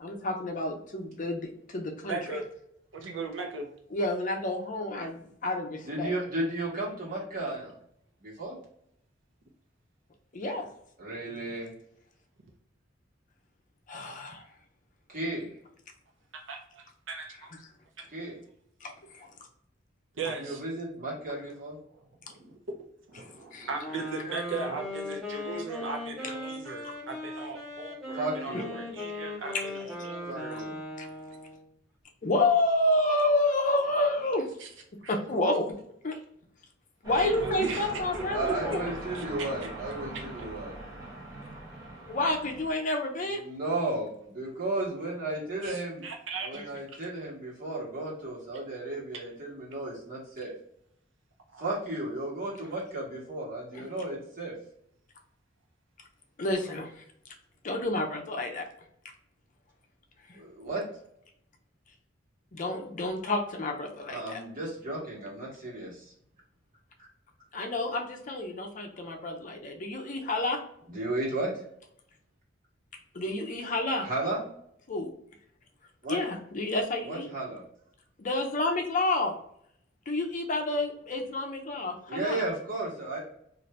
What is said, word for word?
I'm talking about to the to the country. Mecca. Once you go to Mecca. Yeah, when I go home, I out of respect. Did you did you come to Mecca before? Yes. Really? Okay. Okay. Yes. Have you visited Mecca before? I've been to Mecca, I've been to Jerusalem, I've been to Egypt, I've been on over, I've been on over Egypt, I've been on over. Whoa! Whoa! Why you play stuff on that? I will tell you why. I will tell you why. Why? Because you ain't never been? No, because when I tell him, when I tell him before, go to Saudi Arabia, he tell me no, it's not safe. Fuck you, you go to Mecca before and you know it's safe. Listen, don't do my brother like that. What? Don't don't talk to my brother like I'm that. I'm just joking, I'm not serious. I know, I'm just telling you, don't talk to my brother like that. Do you eat halal? Do you eat what? Do you eat halal? Halal? Food. What? Yeah, do you, that's how you What's eat. What's halal? The Islamic law. Do you eat by the Islamic law? Halal. Yeah, yeah, of course. I,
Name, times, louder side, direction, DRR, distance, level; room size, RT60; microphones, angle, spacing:
voice 1, 0.0-2.4 3.9-6.1 10.3-10.7 13.9-14.4 18.8-19.3 23.2-23.7 23.9-24.0 26.8-26.9 29.5-29.6 30.5-30.6 31.0-31.1 32.2-34.5 35.1-35.6 36.0-36.2 37.0-38.9 42.1-43.4 53.7-53.8 56.4-56.9 57.6-58.7 62.5-64.4 67.5-70.6 73.1-74.1 74.9-75.1 76.1-77.3 78.2-79.3 80.1-82.4, left 2 dB, 40° left, 3 dB, 0.5 m, -29 dB
voice 2, 2.0-2.5 2.9-3.7 11.3-11.4 16.5-17.5 20.2-20.6 22.4-22.6 23.1-30.6 34.6-34.7 35.0-35.1 37.1-38.8 39.1-39.7 40.1-40.2 40.5-40.6 45.6-46.7 51.5-51.6, right 3 dB, 75° right, 2 dB, 0.6 m, -38 dB
voice 3, 5.8-7.7 8.2-8.5 11.0-11.7 15.1-15.5 18.1-18.4 20.2-21.8 28.1-28.9 30.3-30.8 38.3-40.7 43.3-46.1 46.4-50.5 51.6-54.5 60.4-60.8 64.1-66.1 70.9-71.5 74.0-74.4 76.0-76.2 77.0-77.6 82.1-83.2, right 2 dB, 45° right, -5 dB, 1.4 m, -34 dB
Wind instrument woodwind instrument, 23.8-31.7, left 1 dB, ahead, 1.2 m, -39 dB
sound 1, 37.0-42.7, right 1 dB, 20° right, 0.9 m, -40 dB
2.7 x 2.5 x 3.1 m, 0.70 s
head